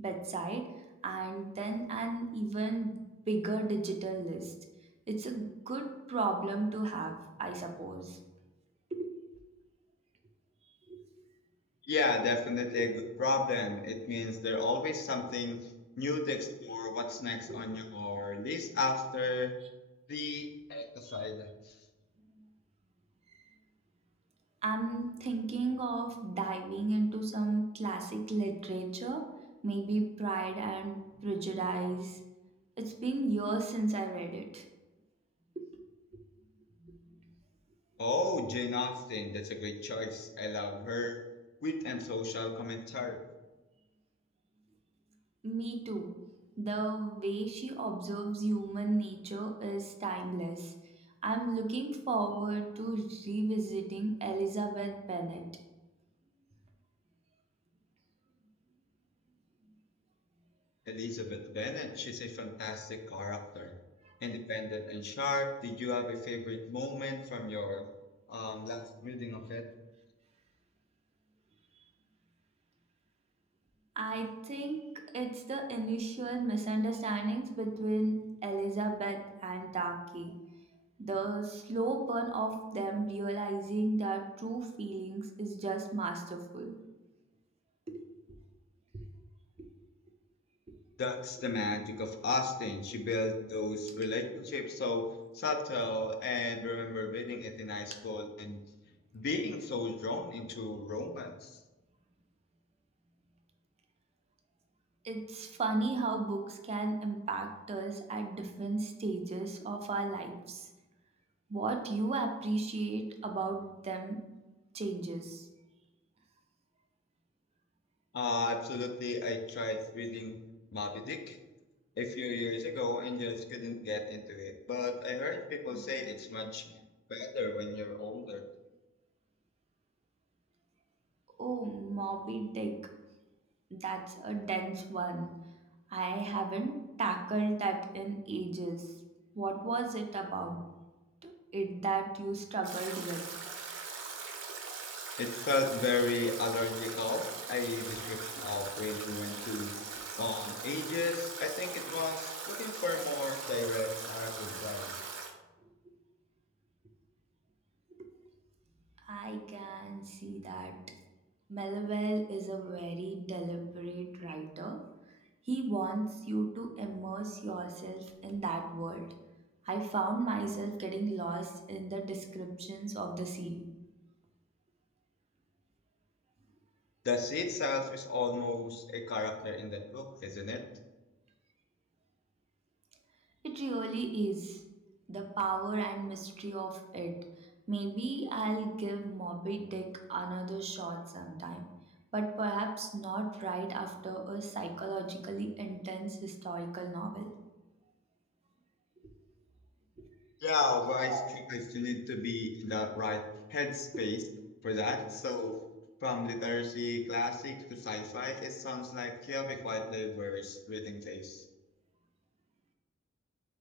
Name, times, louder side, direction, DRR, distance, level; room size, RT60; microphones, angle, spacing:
voice 1, 0.0-3.0 3.3-4.5 5.1-8.2 8.9-9.1 10.9-11.0 12.8-12.9 17.5-17.6 21.1-21.2 24.6-29.2 29.6-32.2 32.8-34.6 36.8-37.0 45.4-46.1 46.6-50.7 51.2-55.4 64.0-64.2 74.0-74.8 75.1-78.2 78.4-80.3 81.0-86.7 87.9-88.0 88.9-89.1 105.0-110.7 111.5-114.2 114.7-115.5 131.4-132.7 133.7-135.3 135.9-139.0 139.3-140.6 141.2-143.2 143.8-143.9 159.0-160.7 161.5-164.8 165.5-169.1 169.6-173.6 183.4-184.6 185.1-187.1 187.7-191.6 192.1-197.3 200.0-200.1 201.0-201.3, right 3 dB, 35° right, 4 dB, 0.4 m, -35 dB
voice 2, 11.9-15.7 16.0-19.5 20.1-21.7 38.0-41.2 41.6-43.2 60.9-63.7 64.2-67.9 68.3-69.6 91.0-95.1 95.3-98.6 99.1-101.5 118.1-120.4 120.7-121.4 122.0-126.8 127.1-128.4 145.2-149.7 150.2-154.9 177.0-180.6 200.4-201.1 201.5-203.2 203.5-204.2 204.6-205.5 206.0-211.4, left 3 dB, 55° left, 6 dB, 0.4 m, -34 dB
Stream / Drip / Trickle dribble, 142.6-155.3, right 5 dB, 75° right, 0.7 m, -41 dB
3.8 x 3.0 x 3.3 m, 1.1 s
head